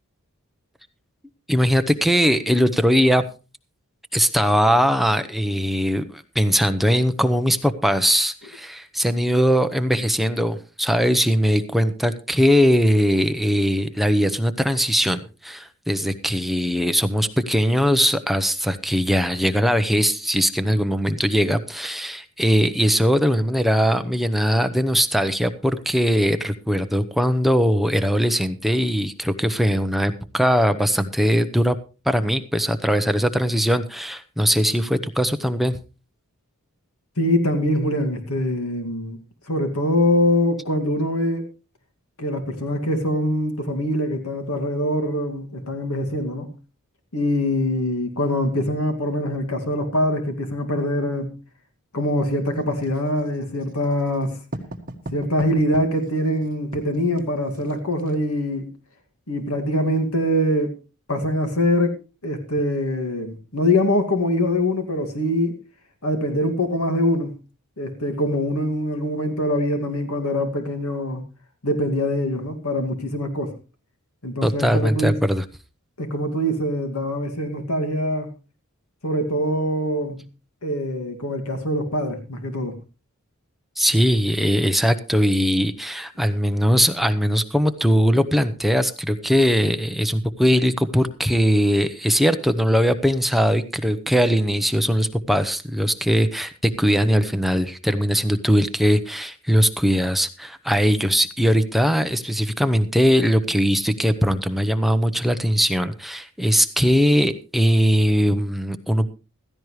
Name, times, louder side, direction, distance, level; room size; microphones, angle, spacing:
voice 1, 1.5-3.2 4.1-31.7 32.1-35.8 74.4-75.4 83.8-109.1, equal, ahead, 0.8 m, -20 dB
voice 2, 37.2-39.2 39.5-41.5 42.2-46.5 47.1-51.4 51.9-54.4 55.1-58.7 59.3-60.7 61.1-62.0 62.2-65.6 66.0-67.4 67.8-71.2 71.6-73.5 74.2-75.2 76.0-78.3 79.0-80.2 80.6-82.7, left 1 dB, 85° left, 2.3 m, -23 dB
Writing, 52.3-58.2, right 1 dB, 40° right, 1.6 m, -39 dB
15.5 x 14.0 x 3.2 m
head